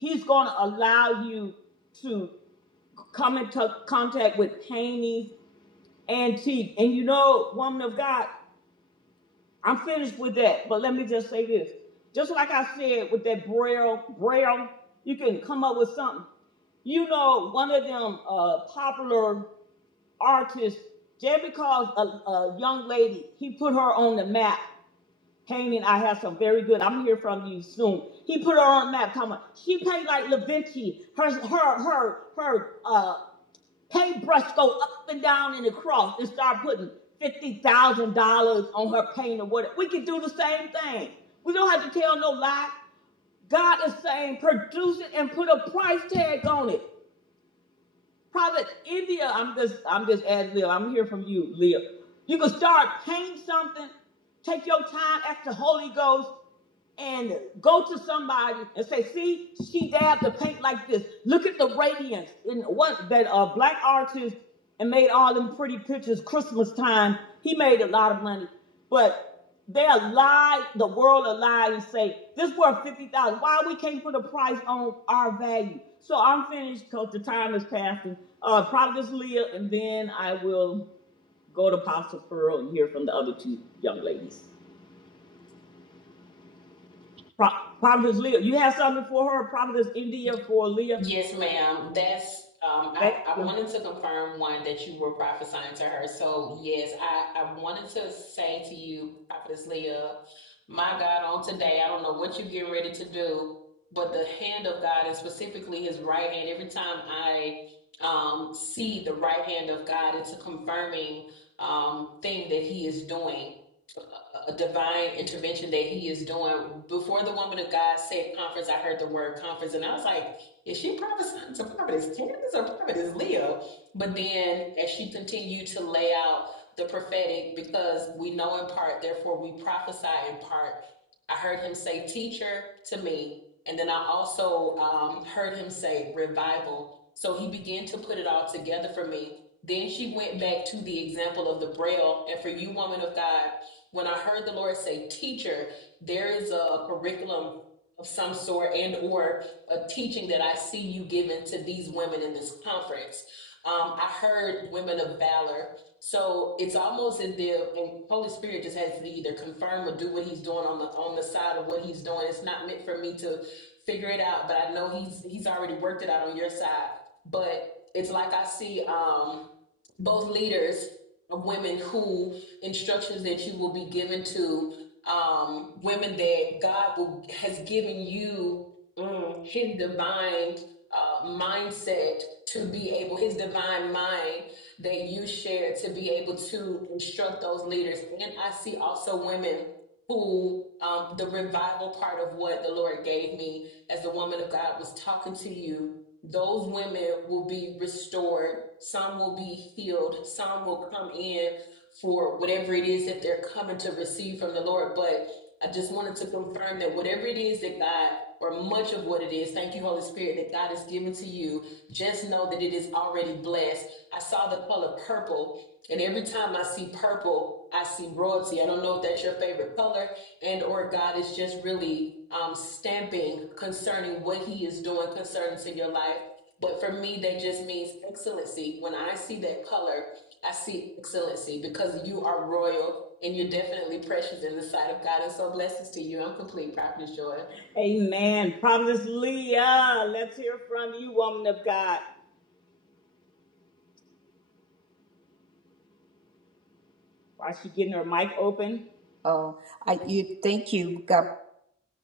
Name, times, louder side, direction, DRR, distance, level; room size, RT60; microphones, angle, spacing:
voice 1, 0.0-1.5 2.0-2.3 3.1-5.3 6.1-8.3 9.6-11.7 12.1-14.7 15.1-16.2 16.9-19.4 20.2-20.8 21.2-24.6 25.5-28.0 28.3-33.2 33.9-36.9 37.2-41.1 41.5-42.7 43.5-46.8 48.3-51.8 52.3-53.9 54.4-56.3 57.0-64.3 64.8-67.2 67.4-68.5 68.9-69.1 69.7-75.8 76.1-78.1 78.4-80.8 81.5-84.4 87.4-87.5 87.8-91.0 93.0-93.1 93.4-93.5 237.5-242.0 247.4-248.8, left 2 dB, 20° left, 4 dB, 0.7 m, -24 dB
voice 2, 91.0-103.4 103.9-107.5 108.0-113.5 114.1-130.7 131.3-133.3 133.7-136.8 137.2-139.3 139.6-147.5 148.0-155.6 156.0-166.9 167.2-167.6 167.9-169.4 170.0-170.9 171.3-174.6 175.0-178.6 179.0-180.5 180.9-182.1 182.5-189.6 190.1-190.5 190.8-195.9 196.2-198.6 198.8-201.5 201.9-215.5 215.9-217.4 217.7-222.0 222.3-226.2 226.6-230.0 230.4-232.9 233.2-237.4, left 1 dB, 65° left, 1 dB, 6.9 m, -29 dB
voice 3, 249.2-251.3, right 3 dB, 30° right, 5 dB, 1.0 m, -26 dB
21.0 x 18.5 x 2.2 m, 0.70 s
head